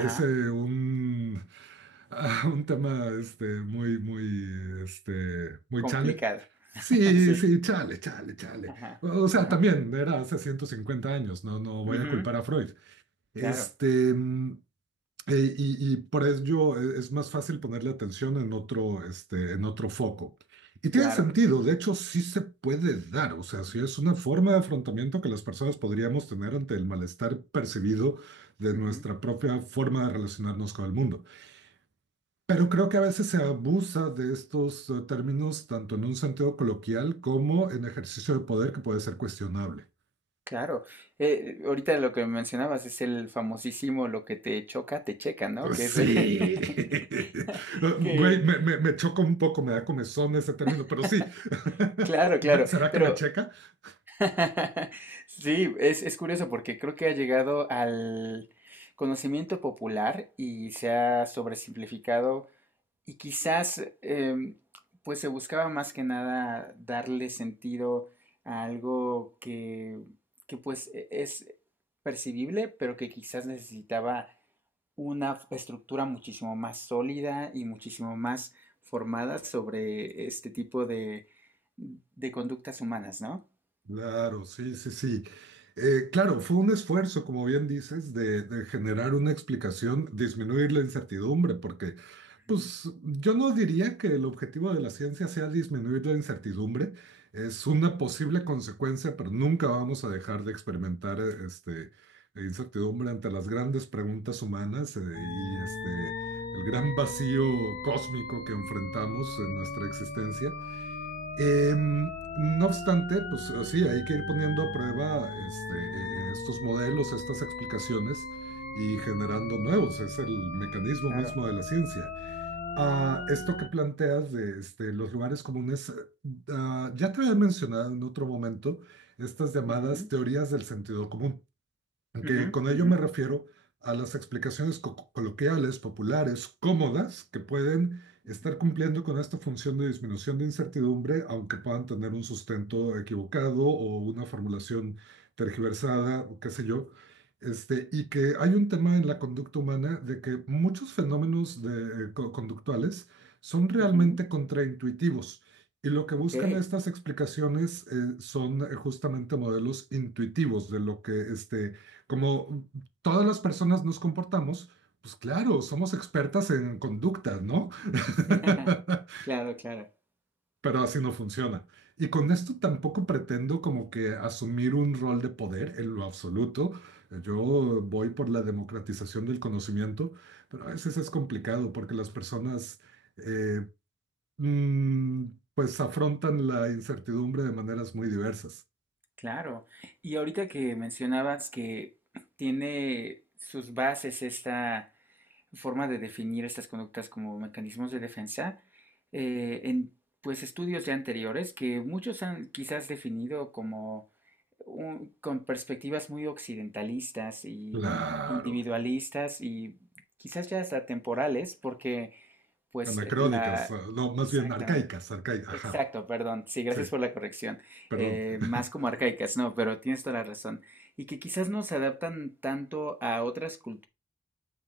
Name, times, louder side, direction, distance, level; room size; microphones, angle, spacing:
voice 1, 0.0-6.2 6.8-12.7 13.3-14.6 15.3-31.6 32.5-39.8 45.6-52.1 52.4-53.4 53.8-53.9 83.9-101.9 102.4-106.1 106.5-110.8 111.4-118.2 118.7-122.4 122.8-131.4 132.1-133.5 133.8-147.1 147.4-155.4 155.8-162.6 163.0-164.7 165.0-169.3 170.6-171.6 172.0-182.7 183.2-183.7 184.4-188.6 207.7-208.6 212.9-215.7 216.8-216.9 217.9-218.5, right 3 dB, 55° right, 0.6 m, -29 dB
voice 2, 5.8-6.4 6.7-7.4 8.7-9.0 9.5-9.6 11.8-12.2 13.4-13.7 20.9-21.3 28.7-29.0 40.5-46.5 47.2-48.4 50.7-50.8 51.0-51.1 52.0-53.2 54.1-62.5 63.2-64.5 65.0-68.1 68.5-70.1 70.5-71.5 72.0-74.3 75.0-78.7 78.9-81.2 81.8-83.4 92.5-92.7 121.1-121.3 129.7-130.1 132.2-133.0 153.9-154.2 156.3-156.6 168.3-168.7 169.3-169.9 189.2-191.9 192.1-193.2 193.4-194.9 195.5-198.6 199.1-199.9 200.2-204.0 204.7-209.7 210.2-212.3 212.7-213.7 214.2-214.8 215.5-223.8, right 1 dB, 10° right, 0.8 m, -32 dB
sound 1, 105.1-123.7, left 4 dB, 45° left, 1.1 m, -37 dB
7.7 x 3.5 x 4.9 m
head